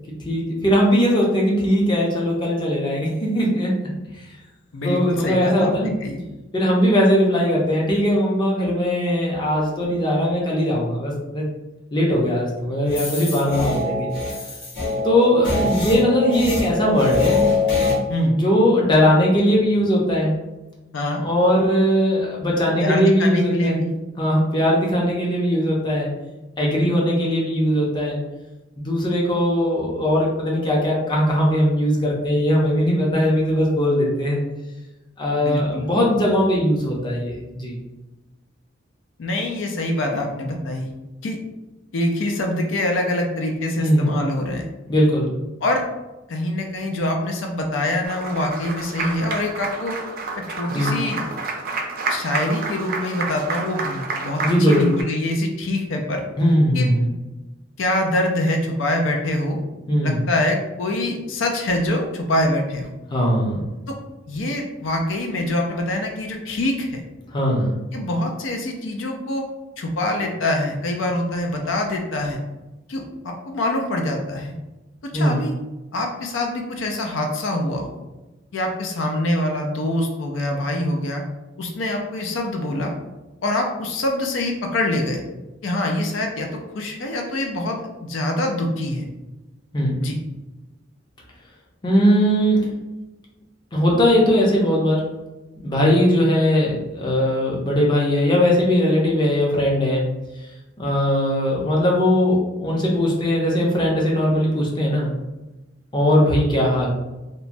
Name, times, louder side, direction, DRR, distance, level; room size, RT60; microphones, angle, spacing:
voice 1, 0.3-3.9 4.8-5.9 6.5-11.5 11.9-14.1 15.0-17.5 18.2-20.4 21.2-23.8 24.2-26.1 26.6-28.2 28.8-34.4 35.2-37.7 43.8-44.1 44.9-45.3 50.7-50.9 54.4-54.9 56.4-57.1 59.9-60.2 63.1-63.6 67.3-67.8 75.1-75.4 89.7-90.0 91.8-92.7 93.7-95.0 95.6-100.0 100.8-105.1 105.9-106.9, equal, 25° left, -3 dB, 0.6 m, -19 dB
voice 2, 4.7-6.2 18.1-18.3 20.9-21.2 22.8-24.0 35.4-35.9 39.2-40.9 41.2-41.4 41.9-44.7 45.6-45.8 46.3-50.0 50.4-51.2 52.1-56.2 56.7-56.9 57.8-59.6 60.0-62.9 63.9-64.0 64.3-67.0 67.9-69.4 69.8-72.4 72.9-74.5 75.0-75.5 75.9-77.9 78.5-81.2 81.6-82.9 83.4-85.2 85.6-89.1 90.0-90.2, left 1 dB, 85° left, 2 dB, 0.4 m, -24 dB
sound 1, 12.9-17.9, left 3 dB, 65° left, 1.2 m, -23 dB
Applause, 48.1-55.0, right 3 dB, 50° right, 0.4 m, -29 dB
3.0 x 2.2 x 2.5 m, 1.0 s
head